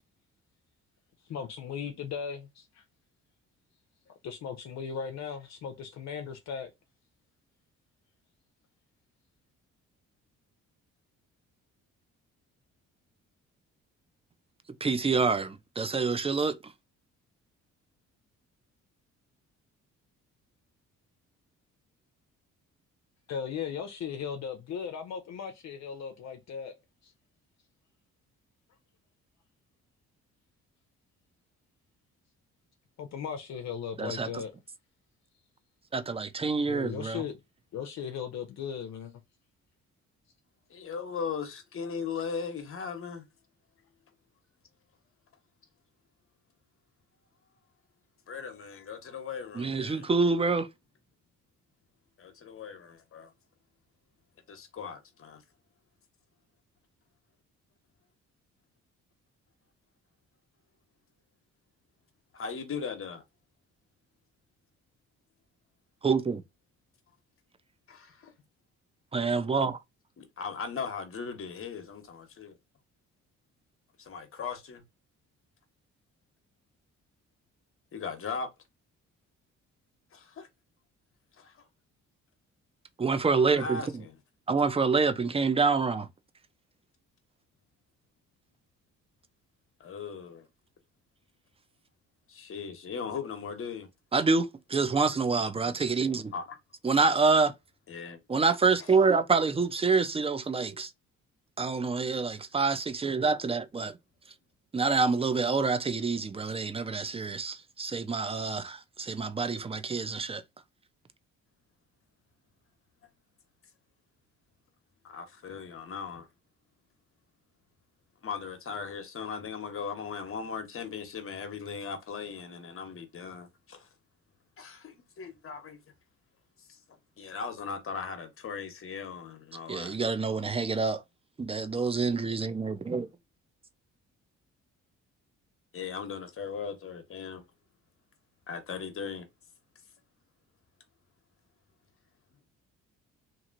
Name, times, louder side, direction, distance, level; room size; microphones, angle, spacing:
voice 1, 1.3-2.8 4.2-6.7 23.3-26.8 27.0-27.1 33.0-34.5 36.7-37.4 37.7-39.1, left 7 dB, 65° left, 0.6 m, -37 dB
voice 2, 14.8-16.7 34.0-34.4 35.9-37.2 49.6-50.7 66.0-66.4 69.1-69.8 83.0-83.8 84.5-86.1 94.1-96.3 96.8-97.5 98.3-100.9 101.6-104.0 104.7-110.4 129.7-131.0 131.4-133.1, right 4 dB, 20° right, 0.4 m, -27 dB
voice 3, 40.7-43.2 48.3-50.1 52.2-53.3 54.5-55.4 62.3-63.2 67.9-68.3 70.2-72.6 74.0-74.8 77.9-78.5 80.1-80.5 81.4-81.7 83.5-84.1 89.8-90.5 92.3-93.9 96.3-96.6 97.9-98.2 115.0-116.3 118.2-123.9 124.6-125.8 126.7-126.8 127.2-130.0 135.7-137.4 138.5-139.3, left 6 dB, 45° left, 1.0 m, -38 dB
2.9 x 2.6 x 2.5 m
cardioid pair, 90°, 30 cm